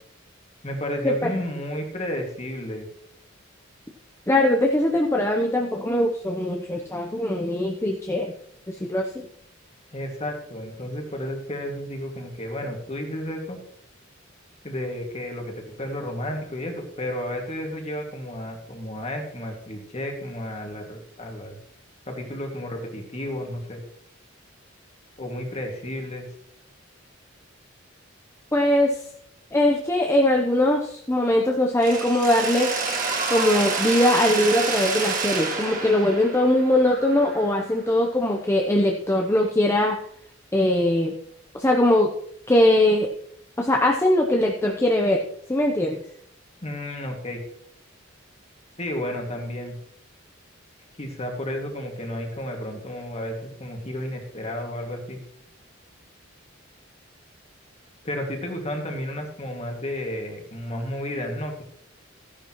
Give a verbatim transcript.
Me Me pareció como parece. muy predecible. La verdad es que esa temporada a mí tampoco me gustó mucho, estaba como muy cliché, decirlo así. Exacto, entonces por eso es que a veces digo como que, bueno, tú dices eso, de que lo que te gusta es lo romántico y eso, pero a veces eso lleva como a, como a, eso, como al cliché, como a la, a los capítulos como repetitivos, no sé, o muy predecibles. Pues es que en algunos momentos no saben cómo darle como vida al libro a través de las series, como que lo vuelven todo muy monótono o hacen todo como que el lector lo quiera, eh, o sea, como que, o sea, hacen lo que el lector quiere ver, ¿sí me entiendes? Mm, ok, sí, bueno, también, quizá por eso como que no hay como de pronto a veces como un giro inesperado o algo así. Pero a ti te gustaban también unas como más de, como más movidas, ¿no?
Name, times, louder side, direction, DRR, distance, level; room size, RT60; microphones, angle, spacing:
voice 1, 0.6-2.9 9.9-13.6 14.6-21.6 22.1-23.8 25.2-26.3 46.6-47.4 48.8-49.8 51.0-55.2 58.0-61.6, left 1 dB, 35° left, 2 dB, 2.0 m, -32 dB
voice 2, 4.3-8.3 8.7-9.3 28.5-29.0 29.5-32.8 33.3-40.0 40.5-41.2 41.5-42.1 42.5-43.1 43.6-45.2 45.5-46.0, left 1 dB, 15° left, 1 dB, 0.7 m, -21 dB
Mechanisms, 31.8-37.7, right 4 dB, 45° right, 1.9 m, -28 dB
13.0 x 10.0 x 3.0 m, 0.69 s
head